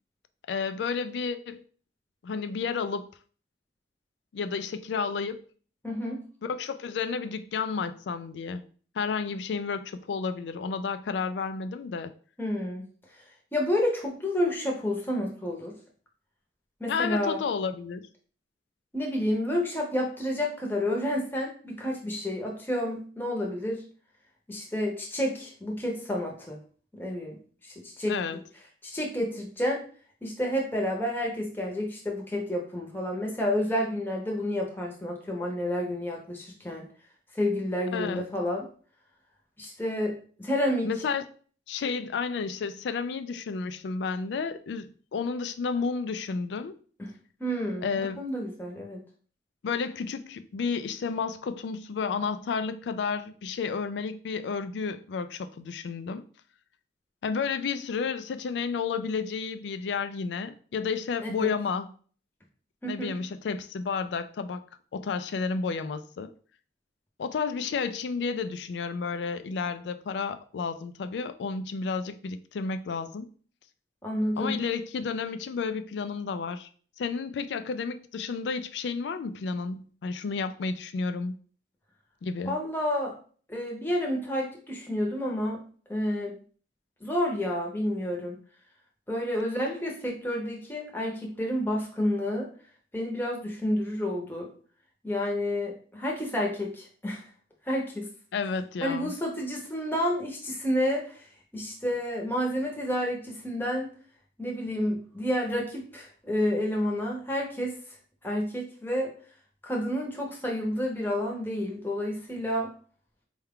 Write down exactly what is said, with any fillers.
Ee, böyle bir hani bir yer alıp ya da işte kiralayıp Hı hı. workshop üzerine bir dükkan mı açsam diye. Herhangi bir şeyin workshopu olabilir. Ona daha karar vermedim de. Hmm. Ya böyle çoklu workshop olsa nasıl olur? Ha, evet, o da Mesela olabilir. ne bileyim workshop yaptıracak kadar öğrensen birkaç bir şey atıyorum ne olabilir? İşte çiçek buket sanatı. Ne bileyim işte çiçek Evet. çiçek getireceksin. İşte hep beraber herkes gelecek işte buket yapımı falan. Mesela özel günlerde bunu yaparsın atıyorum anneler günü yaklaşırken, sevgililer gününde Evet. falan. İşte seramik. Mesela şey, aynen işte seramiği düşünmüştüm ben de. Üz- Onun dışında mum düşündüm. Hmm, Ee, bak o da güzel evet. Böyle küçük bir işte maskotumsu böyle anahtarlık kadar bir şey örmelik bir örgü workshopu düşündüm. Yani böyle bir sürü seçeneğin olabileceği bir yer yine. Ya da işte Evet. boyama, Hı ne hı. bileyim işte tepsi, bardak, tabak, o tarz şeylerin boyaması. O tarz bir şey açayım diye de düşünüyorum böyle ileride. Para lazım tabii. Onun için birazcık biriktirmek lazım. Ama Anladım. ileriki dönem için böyle bir planım da var. Senin peki akademik dışında hiçbir şeyin var mı planın? Hani şunu yapmayı düşünüyorum gibi. Valla e, bir ara müteahhitlik düşünüyordum ama e, zor ya bilmiyorum. Böyle özellikle sektördeki erkeklerin baskınlığı beni biraz düşündürür oldu. Yani herkes erkek. Herkes. Evet Hani bu ya. satıcısından işçisine işte malzeme tedarikçisinden ne bileyim diğer rakip e, elemana herkes erkek ve kadının çok sayıldığı bir alan değil. Dolayısıyla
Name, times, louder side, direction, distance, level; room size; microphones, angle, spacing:
voice 1, 0.5-1.6 2.2-3.1 4.3-5.4 6.4-8.6 9.0-12.1 16.9-18.1 28.1-28.4 37.9-38.2 40.8-41.2 41.7-46.8 47.8-48.3 49.6-56.3 57.2-61.9 62.9-64.6 64.9-66.3 67.2-73.3 74.4-76.7 77.0-81.3 82.2-82.6 98.3-99.1, left 5 dB, 80° left, 0.3 m, -31 dB
voice 2, 5.8-6.2 12.4-12.9 13.5-15.7 16.8-17.4 18.9-23.8 24.5-26.6 26.9-27.4 27.6-28.2 28.8-29.8 30.2-36.9 37.3-38.6 39.6-40.9 47.0-47.1 47.4-47.9 48.2-49.0 61.2-61.5 62.8-63.1 74.0-74.6 82.4-83.1 83.5-85.6 85.9-86.3 87.0-88.4 89.1-92.5 92.9-94.5 95.0-97.2 97.7-98.1 98.8-101.3 101.5-103.9 104.4-107.7 108.2-109.1 109.6-112.7, left 1 dB, 10° left, 0.8 m, -30 dB
4.4 x 2.3 x 3.6 m
head